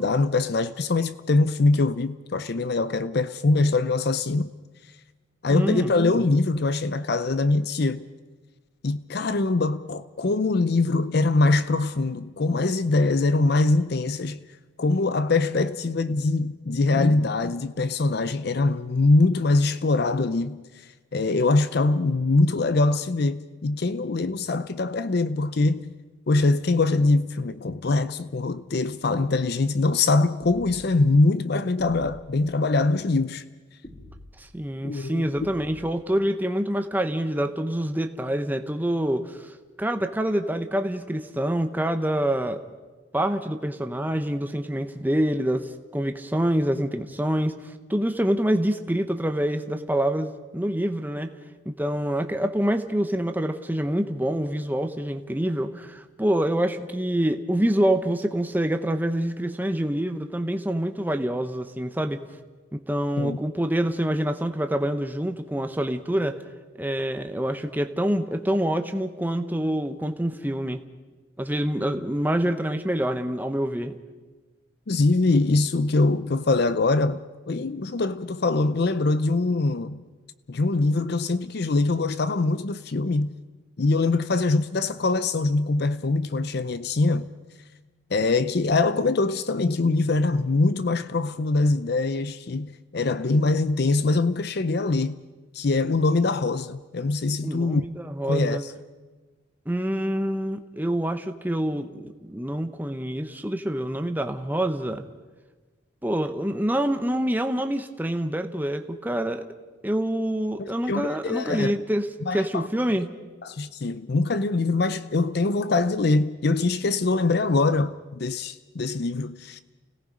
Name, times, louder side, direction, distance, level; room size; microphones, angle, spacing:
voice 1, 0.0-4.5 5.4-8.1 8.8-14.4 14.8-20.6 21.1-25.9 26.3-33.4 34.8-35.3 63.2-63.4 74.9-80.0 80.5-83.3 83.8-87.3 88.1-95.2 95.5-97.8 98.3-98.7 110.6-111.8 112.3-112.7 113.4-119.6, left 3 dB, 55° left, 0.6 m, -23 dB
voice 2, 5.5-5.9 34.4-42.6 43.1-51.3 51.7-62.3 62.7-66.4 66.8-70.8 71.4-73.9 97.4-98.6 99.7-105.1 106.0-109.4 109.8-112.1 112.3-113.1, right 1 dB, 10° right, 0.9 m, -26 dB
sound 1, 30.4-30.9 31.8-32.3 33.8-34.4 35.3-36.0, left 1 dB, 35° left, 3.3 m, -45 dB
29.5 x 17.5 x 5.3 m
head